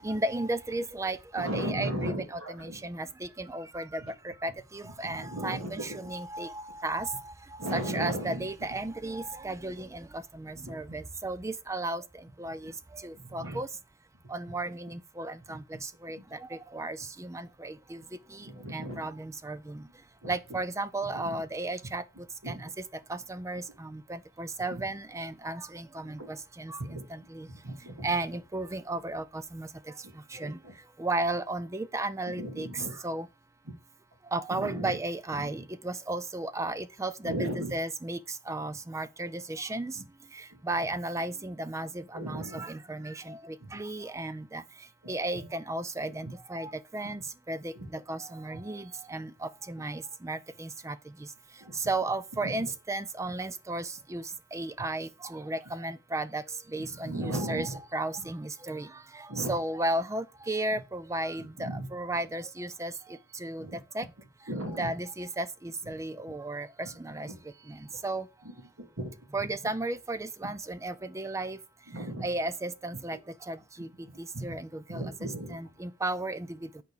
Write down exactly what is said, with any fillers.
In the industries like uh, the A I-driven automation has taken over the re- repetitive and time-consuming take tasks such as the data entry, scheduling, and customer service. So this allows the employees to focus on more meaningful and complex work that requires human creativity and problem solving. Like for example, uh, the A I chatbots can assist the customers um, twenty-four seven and answering common questions instantly and improving overall customer satisfaction. While on data analytics, so uh, powered by A I, it was also uh, it helps the businesses make uh, smarter decisions by analyzing the massive amounts of information quickly, and uh, A I can also identify the trends, predict the customer needs, and optimize marketing strategies. So, uh, for instance, online stores use A I to recommend products based on users' browsing history. So, while healthcare provide providers uses it to detect the diseases easily or personalize treatment. So, for the summary for this one, so in everyday life, A I assistants like the Chat G P T, Siri, and Google Assistant empower individuals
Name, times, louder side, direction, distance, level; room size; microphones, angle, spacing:
voice 1, 0.0-12.0 12.4-13.7 14.3-18.0 18.3-19.8 20.3-22.0 22.5-22.7 23.1-27.5 28.0-29.7 30.3-30.6 31.0-33.3 34.3-40.0 40.3-44.6 45.1-47.2 47.5-51.0 51.7-56.4 56.7-64.1 64.7-67.3 67.7-68.3 69.3-71.6 72.2-73.2 73.5-73.9 74.2-75.1 75.5-76.8, right 2 dB, 15° right, 0.4 m, -34 dB
voice 2, 1.4-2.8 5.2-6.1 7.6-8.5 10.6-10.7 13.4-13.6 18.4-19.0 20.2-20.3 22.4-22.5 24.7-24.8 26.0-26.3 26.8-27.0 27.6-28.1 30.4-30.7 32.4-32.9 34.6-35.0 35.4-35.5 37.2-37.7 42.1-42.6 43.7-43.8 46.2-46.3 51.7-51.8 52.4-52.6 57.0-57.8 59.3-59.5 61.6-61.9 63.6-63.8 64.5-64.9 67.3-67.4 69.0-69.1 71.9-72.3 74.3-74.5 74.9-75.6, right 1 dB, 75° right, 2.6 m, -36 dB
8.2 x 4.6 x 5.0 m
head